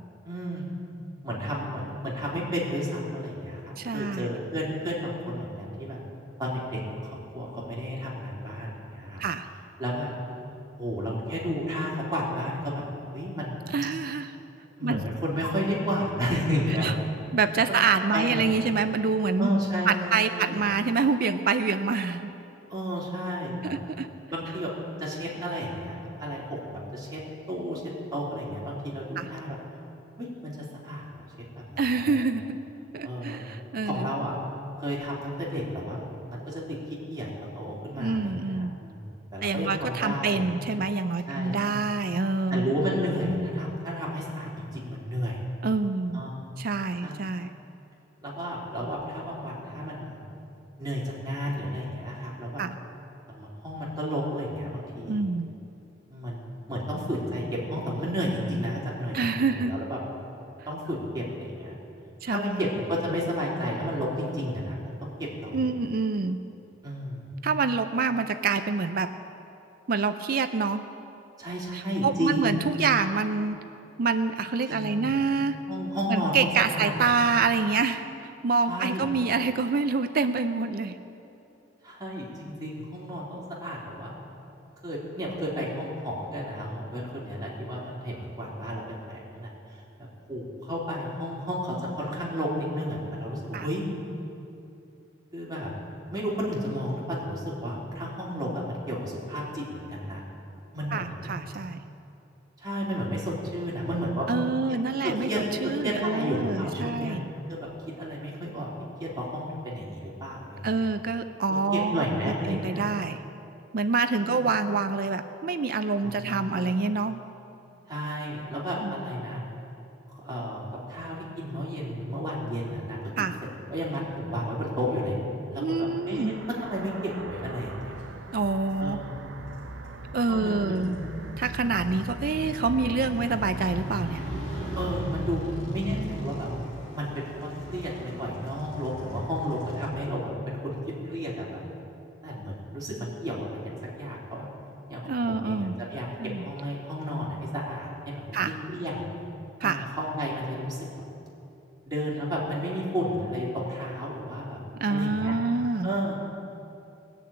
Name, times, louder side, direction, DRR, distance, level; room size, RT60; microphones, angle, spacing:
voice 1, 0.2-0.7 1.2-6.0 6.4-9.2 9.8-10.1 10.8-12.8 13.1-13.6 14.8-16.9 17.7-17.8 18.1-18.4 19.4-20.6 22.7-23.7 24.3-24.7 25.0-27.2 27.5-27.8 28.1-29.5 30.2-30.6 30.8-31.3 31.7-32.2 33.0-33.5 33.8-34.4 34.8-36.8 37.1-37.3 37.5-40.5 41.3-41.9 42.5-45.4 46.1-46.3 47.0-47.2 48.2-50.2 50.8-52.6 53.3-55.2 56.1-60.0 60.6-61.8 62.2-65.1 65.4-65.6 66.8-67.2 71.4-72.5 74.7-75.1 75.7-77.0 78.6-79.1 81.8-84.1 84.8-88.8 89.1-89.5 90.3-93.8 95.3-95.7 96.1-100.2 100.7-101.3 102.6-104.3 105.0-107.1 107.5-107.7 108.0-108.7 109.0-110.8 111.5-112.8 114.2-114.5 116.0-116.7 117.9-119.4 120.1-123.3 123.7-125.2 125.5-126.3 126.6-128.0 128.8-129.1 130.3-131.0 134.7-135.4 135.7-136.5 136.9-141.6 142.2-143.6 143.9-144.5 144.9-149.0 149.6-150.8 151.9-154.6 154.9-155.3 155.8-156.2, equal, 20° right, -5 dB, 3.3 m, -32 dB
voice 2, 3.8-4.3 9.2-9.5 13.7-14.3 14.8-15.0 16.8-16.9 17.3-19.5 19.9-22.3 23.6-24.1 29.2-29.3 31.8-32.6 32.9-34.1 38.0-38.7 39.4-42.7 45.6-46.2 46.6-47.5 52.6-52.7 55.1-55.5 59.1-59.7 62.2-62.7 65.5-66.4 67.4-69.1 69.9-70.8 71.7-73.6 74.0-75.6 76.1-81.0 93.5-93.7 100.9-101.8 104.3-105.3 105.6-107.3 110.6-113.2 113.7-117.2 118.8-118.9 123.2-123.4 125.6-126.3 128.3-129.0 130.1-131.0 131.4-134.2 145.1-145.8 146.2-146.5 148.3-148.5 149.6-149.8 154.8-155.9, right 4 dB, 50° right, 10 dB, 0.5 m, -26 dB
sound 1, 125.7-136.3, right 2 dB, 85° right, 0.6 m, -40 dB
Motorcycle, 127.3-139.9, equal, 40° left, 3.4 m, -38 dB
19.5 x 7.0 x 8.8 m, 2.8 s
head